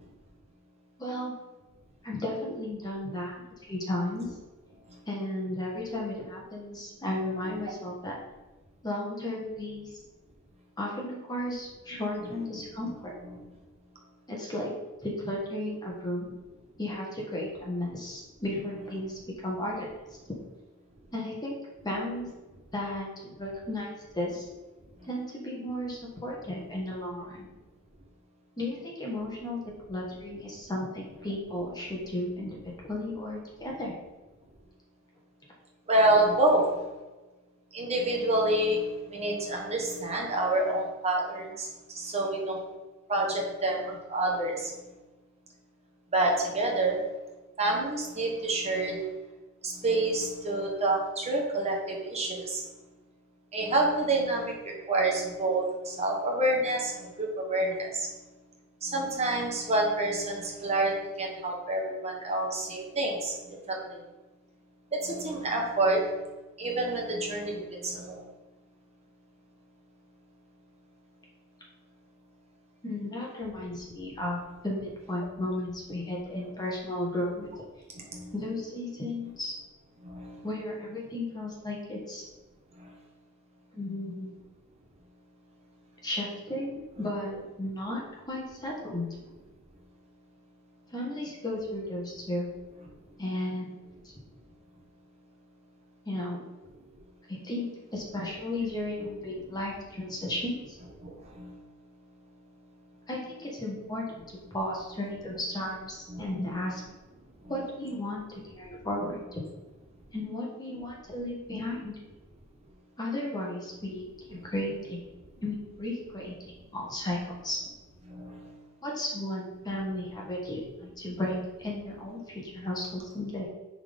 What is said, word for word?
Well, I've definitely done that a few times, and every time it happens, I remind myself that long term peace often requires short term discomfort. It's like decluttering a room. You have to create a mess before things become organized. And I think families that recognize this tend to be more supportive in the long run. Do you think emotional decluttering is something people should do individually or together? Well, both. Individually, we need to understand our own patterns so we don't project them onto others. But together, families need to share space to talk through collective issues. A healthy dynamic requires both self awareness and group awareness. Sometimes one person's clarity can help everyone else see things differently. It's a team effort, even when the journey begins alone. Mm, that reminds me of the midpoint moments we hit in personal growth. Those seasons where everything feels like it's mm, shifting but not quite settled. Families go through those too. And, you know, I think especially during big life transitions, I think it's important to pause during those times and ask what we want to carry forward and what we want to leave behind. Otherwise, we keep creating, I mean, recreating old cycles. What's one family habit you'd like to break in your own future household someday?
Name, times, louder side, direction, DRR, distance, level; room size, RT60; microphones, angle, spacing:
voice 1, 1.0-1.3 2.0-3.3 3.7-4.3 5.1-8.1 8.8-9.9 10.8-13.1 14.3-14.7 15.0-16.3 16.8-19.9 21.1-21.6 21.8-22.3 22.7-24.5 25.0-27.5 28.6-33.9 72.8-77.5 78.3-79.5 80.4-82.2 83.7-84.3 86.0-89.1 90.9-92.5 93.2-93.9 96.1-96.4 97.3-100.8 103.1-104.2 104.5-106.8 107.5-108.3 108.5-109.4 110.1-112.0 113.0-115.1 115.4-117.6 118.8-123.4, left 1 dB, 20° left, -3 dB, 1.5 m, -34 dB
voice 2, 35.9-36.9 37.7-41.7 41.9-42.7 43.1-44.9 46.1-47.1 47.6-49.2 49.6-52.6 53.5-58.1 58.8-64.0 64.9-68.3 77.9-78.3 80.0-80.5 82.7-83.0 101.0-101.7 106.1-106.2 118.1-118.6, right 2 dB, 30° right, -1 dB, 1.3 m, -28 dB
10.5 x 4.0 x 3.6 m, 1.2 s
head